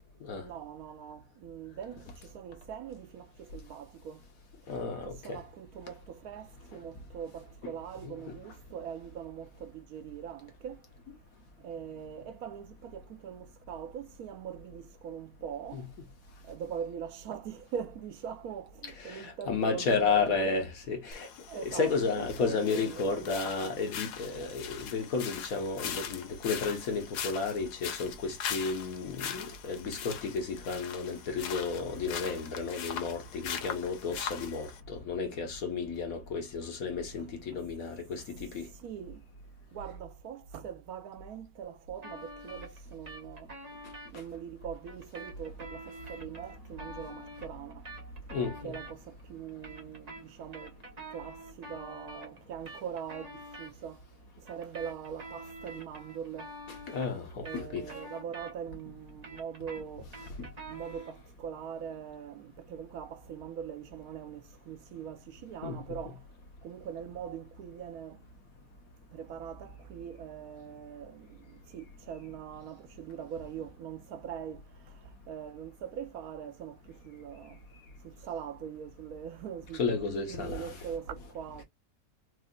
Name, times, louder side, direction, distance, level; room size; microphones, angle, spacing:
voice 1, 0.4-4.2 5.0-10.8 11.6-15.9 16.4-20.6 21.5-23.7 37.2-37.3 38.7-39.2 39.7-43.5 44.1-47.9 48.6-50.8 51.1-54.0 54.4-56.5 57.4-60.1 60.7-66.2 66.6-68.2 69.1-75.0 75.3-77.6 78.0-81.6, right 8 dB, 75° right, 1.0 m, -42 dB
voice 2, 4.7-5.4 7.6-7.7 8.0-8.2 15.7-15.8 18.8-21.3 21.6-38.7 48.3-48.8 56.9-57.9 65.6-66.0 79.7-80.8, left 4 dB, 65° left, 1.4 m, -32 dB
sound 1, 21.1-34.8, left 8 dB, 85° left, 1.4 m, -41 dB
sound 2, 42.0-44.1 44.9-49.2 49.5-53.7 54.5-58.8 59.1-61.2, right 1 dB, 30° right, 1.0 m, -47 dB
4.8 x 2.5 x 2.2 m
omnidirectional pair, 1.7 m